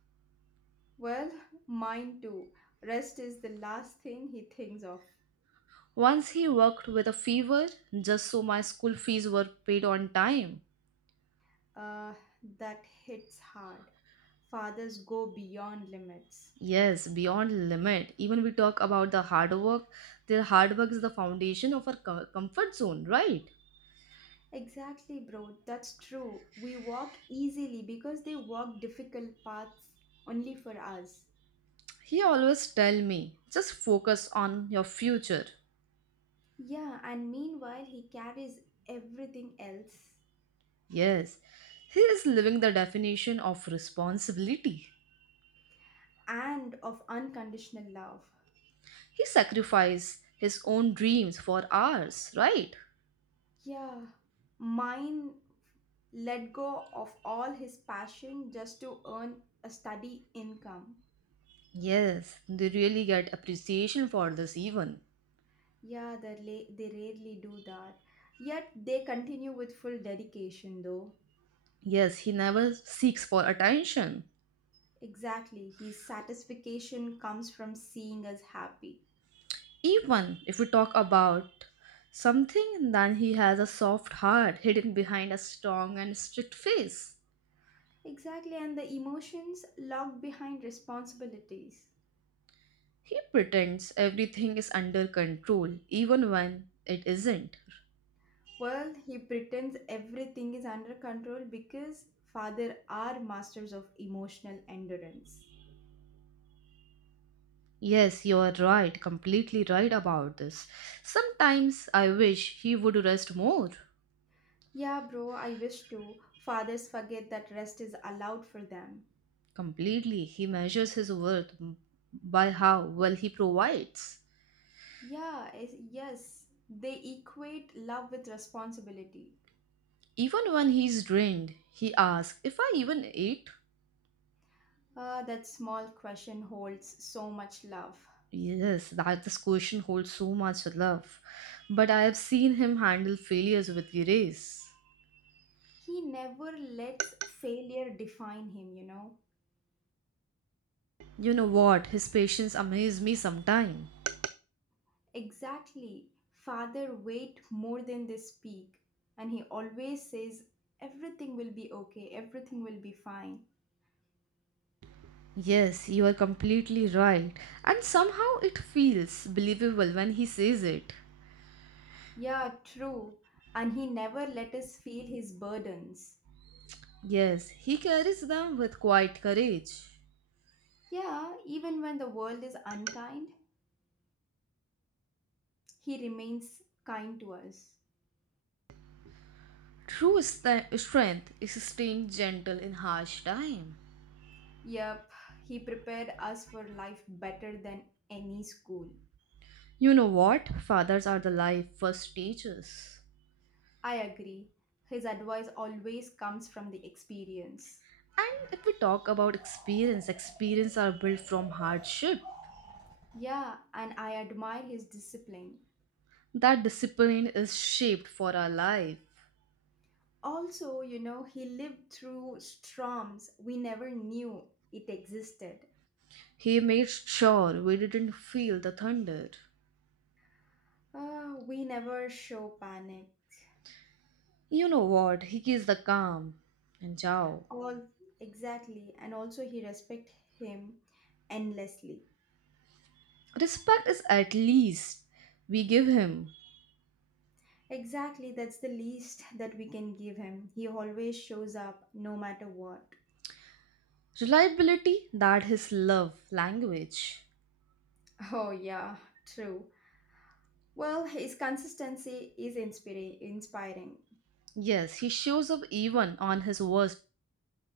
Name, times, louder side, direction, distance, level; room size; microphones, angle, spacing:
voice 1, 1.0-5.0 11.7-13.8 14.5-16.5 24.5-29.7 30.3-31.1 36.6-38.6 38.9-40.0 45.8-48.2 53.6-54.2 54.6-55.3 56.1-59.4 59.6-61.0 65.8-71.1 75.0-79.0 88.0-91.8 98.6-102.0 102.3-105.2 114.7-119.0 125.0-126.3 126.7-129.3 134.9-138.2 145.9-147.0 147.4-149.1 155.1-156.0 156.4-158.7 159.2-160.4 160.8-163.4 171.9-173.1 173.5-176.1 180.9-183.3 185.8-186.5 186.9-187.7 194.6-197.8 198.1-199.0 203.8-204.5 204.9-207.8 213.1-215.6 220.2-224.4 224.7-225.6 230.9-233.1 233.3-233.5 237.5-240.1 240.4-242.0 247.7-252.8 258.2-260.3 260.8-264.0, equal, ahead, 0.8 m, -41 dB
voice 2, 5.7-10.6 16.6-24.4 32.0-35.5 40.9-44.9 45.7-45.9 48.8-52.8 61.7-65.0 67.7-67.8 71.8-74.2 75.9-76.1 79.3-81.5 81.8-87.1 93.1-97.8 98.5-98.6 105.5-105.6 107.8-113.8 119.6-121.8 122.2-124.2 124.7-125.1 130.2-133.6 138.3-144.7 145.6-145.9 151.0-154.2 165.4-171.0 171.3-172.2 176.4-180.0 189.4-189.5 189.9-193.7 194.2-194.5 199.4-203.0 208.2-212.2 216.4-219.0 226.1-229.4 233.6-233.8 234.5-236.3 236.8-237.4 243.3-246.7 253.2-253.6 254.2-257.2 264.6-266.9, right 9 dB, 75° right, 0.3 m, -29 dB
sound 1, 208.3-208.7 209.0-213.2, right 1 dB, 20° right, 4.7 m, -51 dB
8.8 x 6.4 x 2.7 m
head